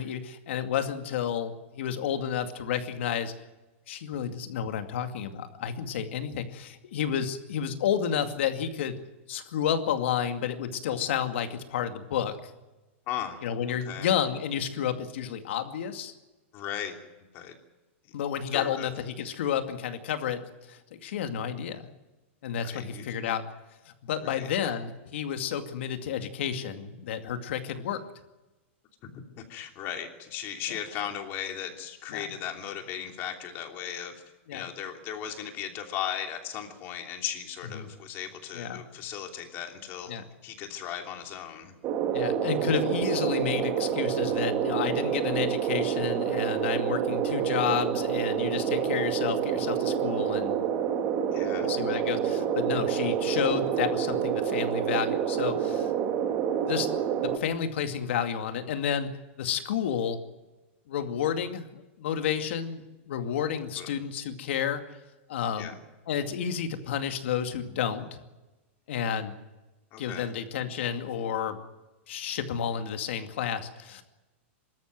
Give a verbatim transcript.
He and it wasn't until he was old enough to recognize, "She really doesn't know what I'm talking about. I can say anything." He was he was old enough that he could screw up a line, but it would still sound like it's part of the book. Huh, You know, when you're okay. young and you screw up, it's usually obvious. Right, but y But when he got sort old enough of that he could screw up and kinda cover it, it's like, "She has no idea." And that's when Right, he he's figured out. But by right. then, he was so committed to education that her trick had worked. Right. She she had found a way that's Yeah. created that motivating factor, that way of, you know, Yeah. there there was gonna be a divide at some point, and she sort of Mhm. was able to Yeah. facilitate that until Yeah. he could thrive on his own. Yeah, and could have easily made excuses that, you know, "I didn't get an education, and I'm working two jobs, and you just take care of yourself, get yourself to school, and Yeah. we'll see where that goes." But no, she showed that that was something the family valued. So, this the family placing value on it, and then the school rewarding motivation, rewarding the Uh students who care, Yeah. um, and it's easy to punish those who don't, and give them Okay. detention or ship 'em all into the same class.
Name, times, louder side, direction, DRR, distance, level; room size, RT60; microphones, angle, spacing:
voice 1, 0.0-3.3 3.9-9.0 9.3-12.5 13.4-16.1 18.1-21.8 22.4-23.4 24.0-28.0 32.1-32.3 34.5-34.7 37.8-37.9 38.5-38.8 40.1-40.2 42.1-50.6 51.6-55.9 56.6-56.9 57.2-59.1 59.4-60.2 60.9-64.8 65.3-65.7 66.1-68.2 68.9-69.4 70.0-71.6 72.1-74.0, left 8 dB, 65° left, 7 dB, 2.3 m, -31 dB
voice 2, 13.1-13.4 13.8-14.1 16.5-17.0 17.3-17.5 18.5-18.9 22.6-23.1 24.2-24.7 29.4-34.2 34.5-40.1 40.4-41.7 51.3-51.7 63.8-63.9 65.6-65.7 69.9-70.3, left 9 dB, 30° left, 4 dB, 3.0 m, -37 dB
sound 1, 41.8-57.4, right 8 dB, 30° right, 2.0 m, -28 dB
25.0 x 13.5 x 9.2 m, 1.1 s
supercardioid pair, 160°, 7 cm